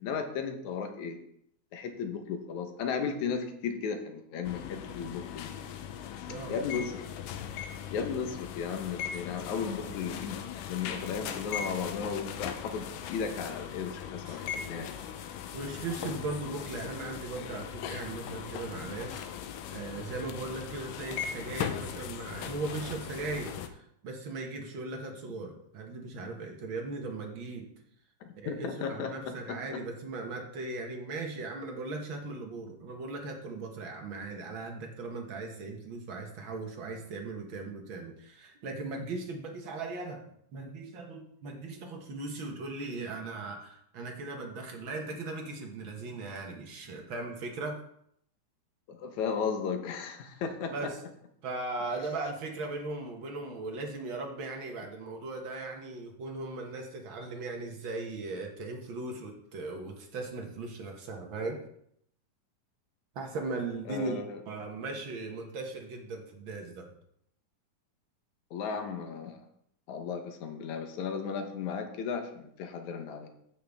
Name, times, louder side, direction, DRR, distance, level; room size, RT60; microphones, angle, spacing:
voice 1, 0.0-1.2 1.7-5.5 6.5-7.0 7.9-14.9 28.5-29.8 48.9-50.9 63.9-64.4 68.5-69.4 69.9-73.3, left 6 dB, 70° left, 6 dB, 2.3 m, -35 dB
sound 1, 4.4-23.7, left 8 dB, 85° left, 2.3 m, -39 dB
voice 2, 15.5-19.3 19.7-27.7 28.4-40.2 40.5-47.8 50.7-51.0 51.4-61.6 63.1-66.9, right 3 dB, 55° right, 2 dB, 1.4 m, -38 dB
15.0 x 5.8 x 3.5 m, 0.71 s
omnidirectional pair, 3.8 m